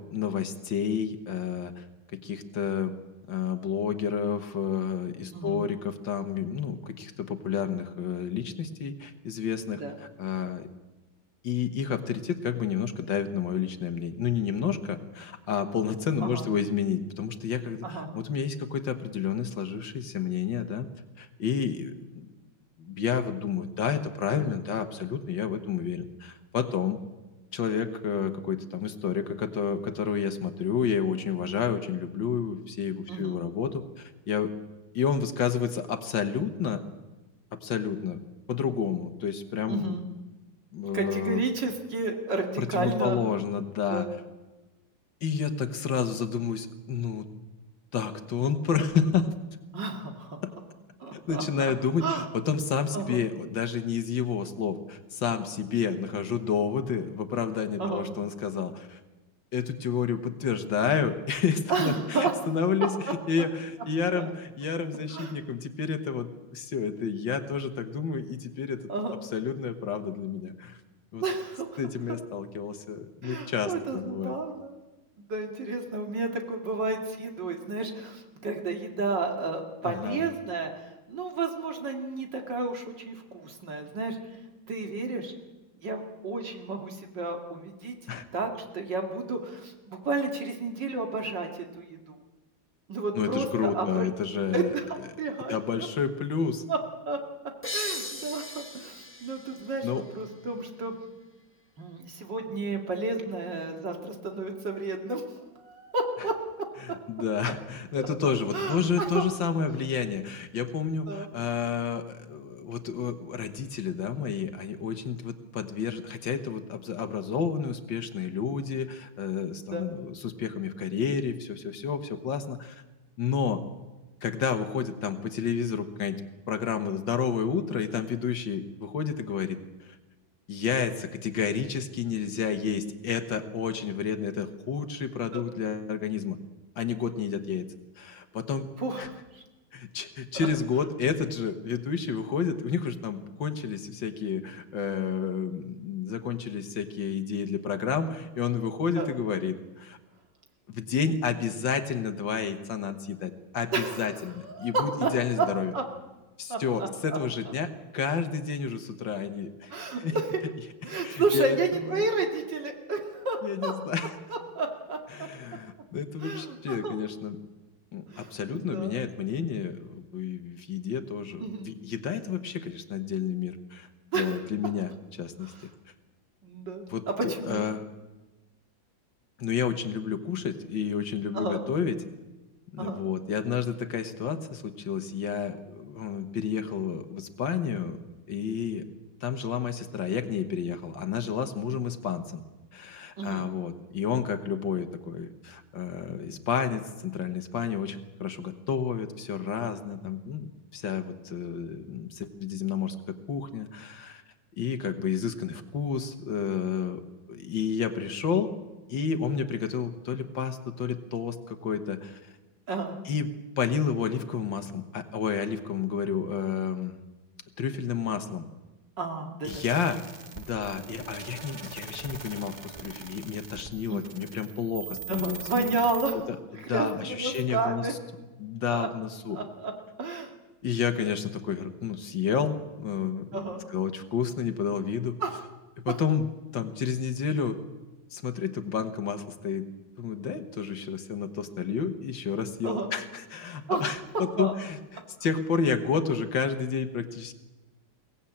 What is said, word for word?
новостей, э, каких-то, э, блогеров, э, Мгм. историков там, и, ну, каких-то популярных, э, личностей известных. Да. А, и их авторитет как бы немножко давит на моё личное мнение. Ну, не немножко, а полноценно может Ага. его изменить. Потому что я когда Ага. вот у меня есть какое-то определённое сложившееся мнение, да, и я вот думаю: "Да, это правильно, да, абсолютно, я в этом уверен". Потом человек, э, какой-то там историк, ко кото которого я смотрю, я его очень уважаю, очень люблю, все его всю его Мгм. работу. Я и он высказывается абсолютно абсолютно по-другому. То есть прям, Мгм. э Категорически, радикально, противоположно, да. да. И я так сразу задумываюсь: "Ну, так-то он прав". Начинаю думать, потом сам себе, Ага. вот даже не из его слов, сам себе нахожу доводы в оправдании того, что Ага. он сказал. Эту теорию подтверждаю и станов становлюсь я ярым ярым защитником. Теперь это вот всё, это я тоже так думаю, и теперь это Ага. абсолютная правда для меня. Вот с этим я сталкивался, ну, Ой, часто это так бывает. забавно. Да, интересно, у меня такое бывает с едой. Знаешь, когда еда, э, Ага. полезная, ну, возможно, не такая уж очень вкусная. Знаешь, ты веришь, я очень могу себя убедить так, что я буду буквально через неделю обожать эту еду. Ну, вот Ну, это ж просто круто, обо это же, это э, это реально. большой плюс. Да. Но тут, знаешь, Ну вопрос в том, что, м, сегодня полезное завтра становится вредным. Да, но это тоже вот тоже то же самое влияние. Я помню, Да. а, вот, э, родители, да, мои, они очень вот подвержены, хотя это вот абза образованные, успешные люди, э, с Да. там с успехами в карьере, всё всё всё, всё классно. Но когда выходит там по телевизору какая-нибудь программа "Здоровое утро", и там ведущий выходит и говорит: "Яйца категорически нельзя есть, это очень вредно, это худший Да. продукт для организма". Они год не едят яйца. Потом Боже. ч через год этот же ведущий выходит, у них уже там кончились всякие, эм, закончились всякие идеи для программ, и он выходит и Да. говорит: "В день обязательно два яйца надо съедать, обязательно, и будет идеальное здоровье". Всё, с этого же дня каждый день уже с утра они Слушай, а я я не твои родители? я не знаю. Ну, это вообще, конечно, м, абсолютно Да. меняет мнение, и в еде тоже. В Мгм. еда- это вообще, конечно, отдельный мир, э, для меня, в частности. Да. А Вот, почему? э ну, я очень люблю кушать и очень люблю Ага. готовить. Н Ага. вот. И однажды такая ситуация случилась. Я, э, переехал в Испанию, и там жила моя сестра. Я к ней переехал. Она жила с мужем-испанцем. А, Мгм. вот. И он, как любой такой, э, испанец Центральной Испании, очень хорошо готовит, всё разное там, ну, вся вот, э, средиземноморская кухня и как бы изысканный вкус. Э, и я пришёл, и он мне приготовил то ли пасту, то ли тост какой-то Ага. и полил его оливковым маслом. А, ой, оливковым, говорю, эм, трюфельным маслом. А, да-да-да. Я да, и, а я не я вообще не понимал вкус трюфеля, и меня тошнило, Мгм. мне прям плохо Ага. становилось. Воняло Это да, грязными ощущение в руками. носу, да, в носу. И я, конечно, такой, р ну, съел, э, Ага. сказал: "Очень вкусно", не подал виду. И потом там через неделю смотрю, эта банка масла стоит. Думаю: "Дай тоже ещё раз я на тост налью", и ещё раз съел. Ага. А потом с тех пор я год уже каждый день практически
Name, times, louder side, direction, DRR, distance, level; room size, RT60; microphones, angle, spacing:
voice 1, 0.0-1.9 2.2-2.9 3.3-10.7 11.4-20.9 21.2-22.3 22.8-27.0 27.5-34.5 35.0-36.8 37.5-38.2 38.5-40.0 40.7-41.4 42.6-44.1 45.2-47.3 47.9-49.3 50.4-50.5 51.1-59.0 59.5-68.8 69.2-70.8 71.1-71.2 71.8-74.4 79.8-80.2 88.1-88.3 93.2-94.7 95.5-96.6 99.8-100.0 106.8-122.8 123.2-123.6 124.2-126.2 126.5-130.0 130.5-136.4 136.8-137.7 138.0-138.7 139.0-139.1 139.7-150.0 150.7-155.7 156.4-159.7 160.0-160.2 161.0-161.6 161.8-162.1 163.4-164.1 165.1-167.4 167.9-173.9 174.1-175.5 176.9-177.8 179.4-182.0 182.7-188.0 188.3-188.9 189.2-192.4 192.7-204.2 204.6-207.0 207.3-208.5 208.9-212.2 213.1-213.3 213.6-217.0 217.6-218.5 219.4-220.1 220.4-225.8 226.3-228.0 228.4-229.4 230.6-233.4 233.7-235.2 235.9-236.3 236.5-237.6 238.1-239.7 240.0-247.3, left 7 dB, 70° left, 8 dB, 2.0 m, -30 dB
voice 2, 5.3-5.6 9.7-10.0 16.2-16.5 17.8-18.1 33.1-33.4 39.7-40.0 40.9-43.2 43.9-44.1 49.7-50.4 51.0-51.7 52.0-52.2 52.9-53.2 57.8-58.1 61.7-62.3 63.1-63.2 64.1-64.3 65.1-65.3 68.9-69.2 71.2-71.7 73.2-74.8 75.2-84.2 84.7-85.3 85.8-88.0 88.3-91.5 91.8-92.2 92.9-94.1 94.5-95.6 96.7-96.8 97.1-97.2 97.7-101.0 101.8-105.2 105.6-106.3 108.0-108.1 108.5-109.2 111.1-111.3 119.7-119.9 135.3-135.4 138.8-139.4 140.3-140.5 149.0-149.1 153.7-154.2 154.4-155.1 155.4-155.5 155.7-155.8 156.5-156.9 157.5-157.6 159.7-160.4 160.8-163.7 164.3-165.3 166.2-166.9 168.1-168.9 171.4-171.7 174.1-174.3 175.4-175.6 176.4-177.7 181.3-181.6 182.8-183.0 193.2-193.5 212.7-213.0 219.0-219.6 223.9-224.2 225.1-226.2 226.5-227.9 228.7-228.9 229.3-229.7 230.0-230.3 233.3-233.6 235.2-235.4 242.6-242.9 243.7-243.8 244.4-244.5, right 3 dB, 60° right, 3 dB, 2.9 m, -31 dB
sound 1, 97.6-101.0, left 2 dB, 10° left, 0.5 m, -39 dB
sound 2, 219.4-226.1, right 6 dB, 25° right, 1.3 m, -41 dB
22.5 x 17.5 x 8.6 m, 1.1 s
omnidirectional pair, 2.2 m